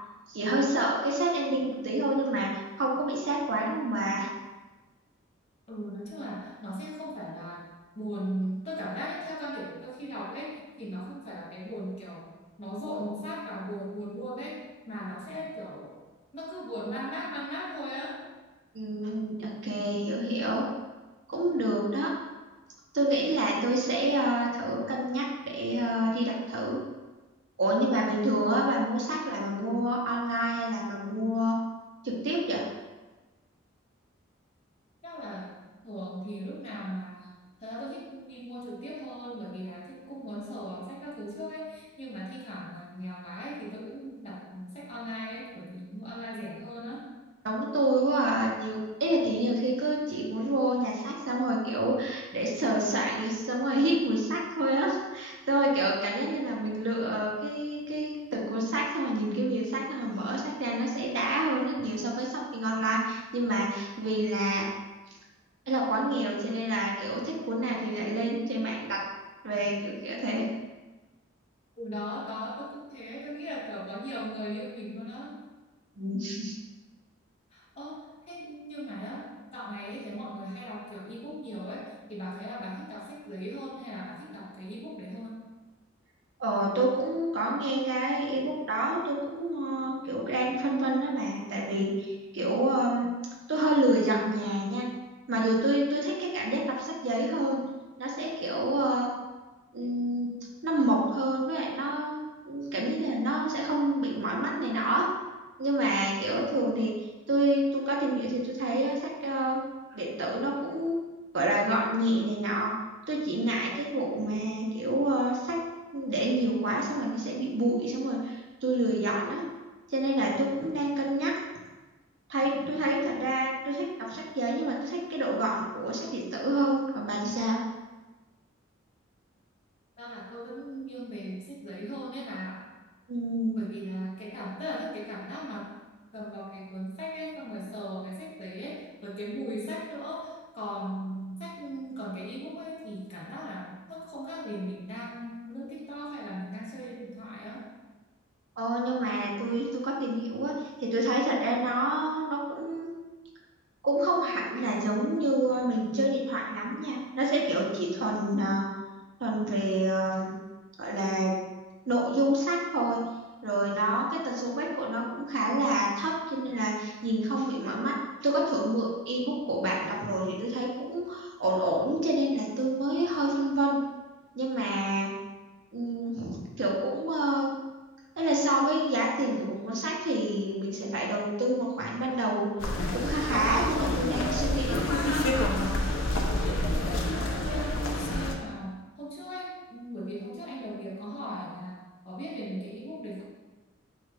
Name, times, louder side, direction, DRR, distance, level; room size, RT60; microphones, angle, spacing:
voice 1, 0.3-4.3 18.7-20.7 21.3-22.1 22.9-26.8 27.6-31.6 32.0-32.6 47.4-64.7 65.7-69.0 69.4-70.5 76.0-76.6 86.4-93.1 93.5-94.9 95.3-97.7 98.0-99.1 99.7-100.3 100.6-105.1 105.6-106.9 107.3-109.6 109.9-111.0 111.3-112.7 113.1-115.6 115.9-119.4 119.9-121.3 122.3-127.6 133.1-133.6 148.6-152.9 153.8-158.7 159.2-160.3 160.8-161.3 161.9-163.0 163.4-167.9 168.2-173.8 174.4-175.1 175.7-177.5 178.2-182.5 182.9-184.8, right 1 dB, 60° right, -2 dB, 0.5 m, -28 dB
voice 2, 5.7-7.7 7.9-12.3 12.6-14.6 14.9-15.9 16.3-18.3 35.0-37.3 37.6-47.2 71.8-75.3 77.5-85.4 130.0-132.7 133.5-135.7 136.1-147.7 187.4-193.2, equal, 30° left, -4 dB, 0.6 m, -38 dB
sound 1, 182.6-188.3, left 1 dB, 80° left, 0.4 m, -28 dB
3.1 x 2.3 x 3.2 m, 1.2 s
head